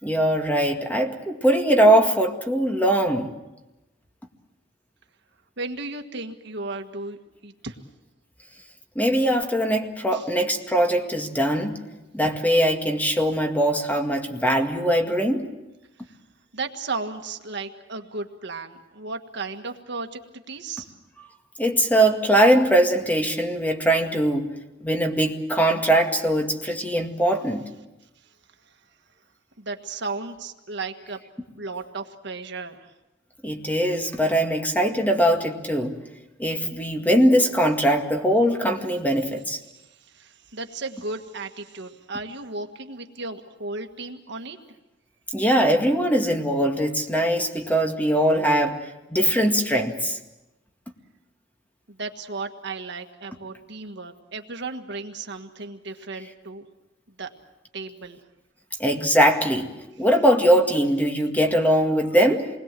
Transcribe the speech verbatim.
You're right. I've been putting it off for too long. When do you think you are do it? Maybe after the next, pro- next project is done, that way I can show my boss how much value I bring. That sounds like a good plan. What kind of project it is? It's a client presentation. We're trying to win a big contract, so it's pretty important. That sounds like a lot of pressure. It is, but I'm excited about it too. If we win this contract, the whole company benefits. That's a good attitude. Are you working with your whole team on it? Yeah, everyone is involved. It's nice because we all have different strengths. That's what I like about teamwork. Everyone brings something different to the table. Exactly. What about your team? Do you get along with them?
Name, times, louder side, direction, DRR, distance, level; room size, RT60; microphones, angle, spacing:
voice 1, 0.0-3.3 9.0-11.8 12.1-15.5 21.6-24.5 24.8-27.7 33.4-36.0 36.4-39.6 45.3-48.8 49.1-50.2 58.8-59.7 60.0-62.5, right 1 dB, 10° left, 3 dB, 2.0 m, -21 dB
voice 2, 5.6-7.8 10.1-10.3 12.2-12.3 16.1-16.2 16.5-20.2 20.5-20.9 29.6-31.2 31.6-32.9 39.9-44.6 51.9-56.6 57.2-57.3 57.7-58.2, right 3 dB, 65° right, 5 dB, 1.7 m, -35 dB
28.0 x 21.0 x 7.6 m, 1.0 s
head